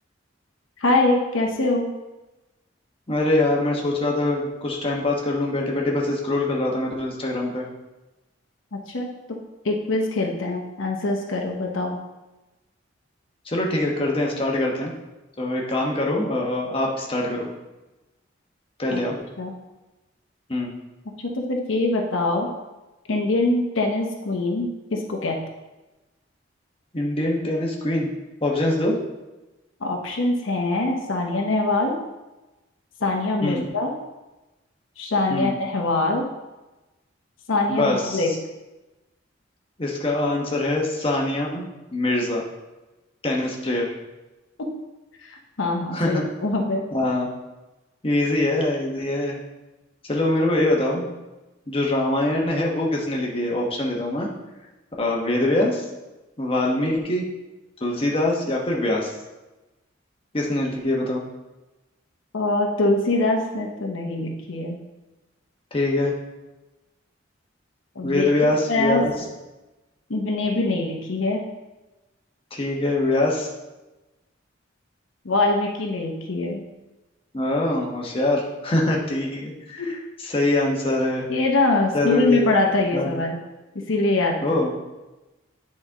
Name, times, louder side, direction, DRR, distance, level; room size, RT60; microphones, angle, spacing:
voice 1, 0.8-1.9 8.7-9.1 9.6-12.0 18.9-19.0 19.4-19.5 21.2-22.5 23.1-25.4 29.8-31.9 33.0-33.9 35.0-36.2 37.5-38.3 45.3-46.8 62.3-64.8 68.0-68.3 68.7-69.0 70.1-71.4 75.2-76.6 79.8-79.9 81.3-83.4 83.7-84.6, left 2 dB, 90° left, 1 dB, 0.9 m, -23 dB
voice 2, 3.1-7.7 13.5-14.9 15.4-17.5 18.8-19.2 20.5-20.7 26.9-28.1 28.4-29.0 33.4-33.7 35.3-35.6 37.7-38.4 39.8-41.7 41.9-42.4 43.2-43.9 45.9-46.2 46.9-47.3 48.0-49.4 50.1-51.0 51.7-54.3 55.0-55.8 56.4-57.3 57.8-59.1 60.3-61.2 65.7-66.1 68.0-69.1 72.5-73.5 77.3-81.3 81.9-82.4 82.9-83.1 84.4-84.7, left 2 dB, 30° left, -1 dB, 1.1 m, -23 dB
9.2 x 4.3 x 3.6 m, 1.1 s
head